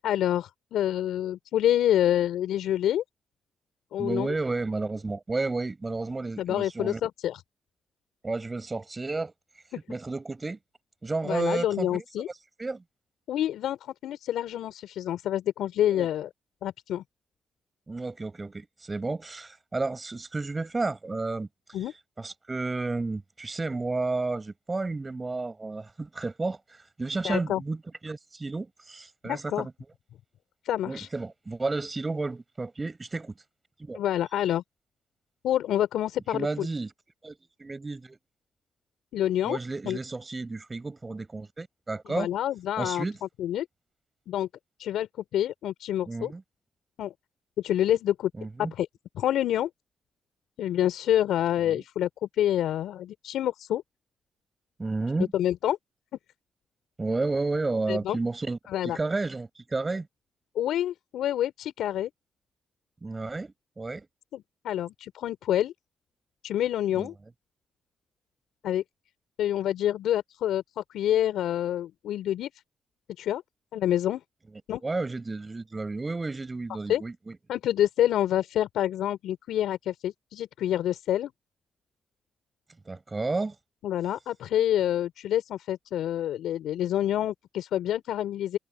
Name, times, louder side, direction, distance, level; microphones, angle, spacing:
voice 1, 0.0-3.0 3.9-4.3 6.4-7.4 9.7-10.0 11.2-12.3 13.3-16.3 16.6-17.0 21.7-21.9 27.2-27.6 29.2-29.7 30.6-31.1 33.9-34.6 35.4-36.7 39.1-39.6 39.8-40.0 42.1-43.0 43.4-43.7 44.3-44.5 44.8-46.3 47.0-47.1 47.6-48.3 48.6-48.9 49.1-49.7 50.6-53.8 55.3-55.8 57.9-58.2 58.7-59.0 60.5-62.1 64.3-65.7 66.4-67.1 68.6-68.8 69.4-72.5 73.2-73.4 73.7-74.2 74.7-74.8 76.9-77.0 77.5-81.3 83.8-88.6, left 11 dB, 75° left, 4.3 m, -27 dB
voice 2, 4.0-7.0 8.2-9.3 9.9-10.6 11.0-12.8 15.9-16.1 17.9-21.8 22.2-29.7 30.9-33.4 33.8-34.0 36.3-36.9 37.2-38.2 39.4-42.3 42.8-43.2 46.1-46.4 48.4-48.7 51.7-51.8 54.8-55.3 57.0-60.1 63.0-64.1 66.9-67.1 74.8-77.4 82.9-83.6, right 3 dB, 30° right, 7.6 m, -32 dB
hypercardioid pair, 45°, 0 cm